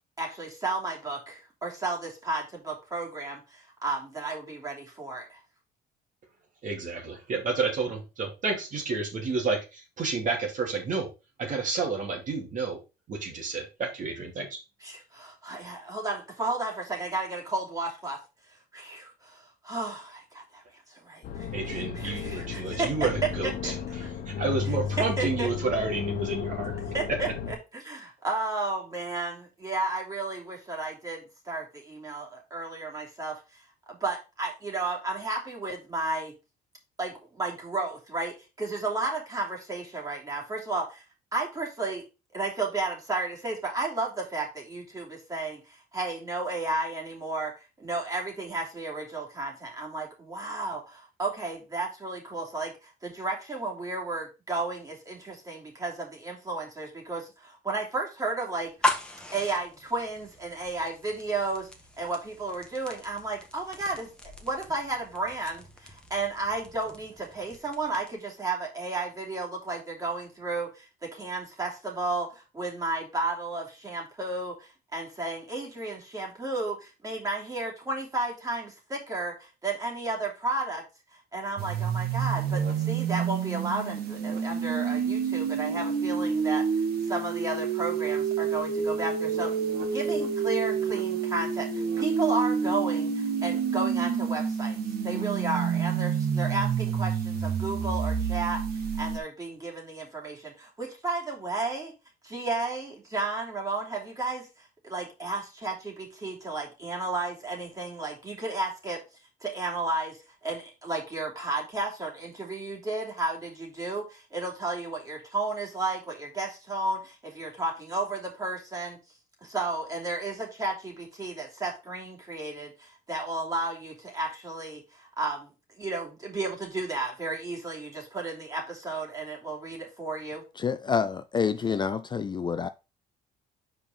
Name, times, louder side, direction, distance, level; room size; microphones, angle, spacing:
voice 1, 0.2-5.4 14.8-18.2 18.7-22.9 23.4-23.7 24.0-24.1 25.0-25.5 26.9-33.6 33.9-36.3 37.0-41.0 41.3-42.0 42.3-58.7 59.3-61.7 62.0-80.8 81.3-89.5 89.9-98.6 99.0-101.9 102.2-104.5 104.8-109.0 109.4-119.0 119.4-125.5 125.8-130.4, right 2 dB, 20° right, 3.2 m, -33 dB
voice 2, 6.6-11.1 11.4-12.8 13.1-14.6 21.5-26.7, right 4 dB, 50° right, 2.9 m, -30 dB
sound 1, 21.2-27.5, left 7 dB, 55° left, 1.2 m, -34 dB
sound 2, 58.6-68.3, left 2 dB, 5° left, 1.5 m, -38 dB
sound 3, 81.6-99.2, right 6 dB, 70° right, 1.6 m, -28 dB
voice 3, 130.6-132.7, left 6 dB, 25° left, 0.4 m, -28 dB
5.4 x 4.9 x 5.4 m
cardioid pair, 110°, 17 cm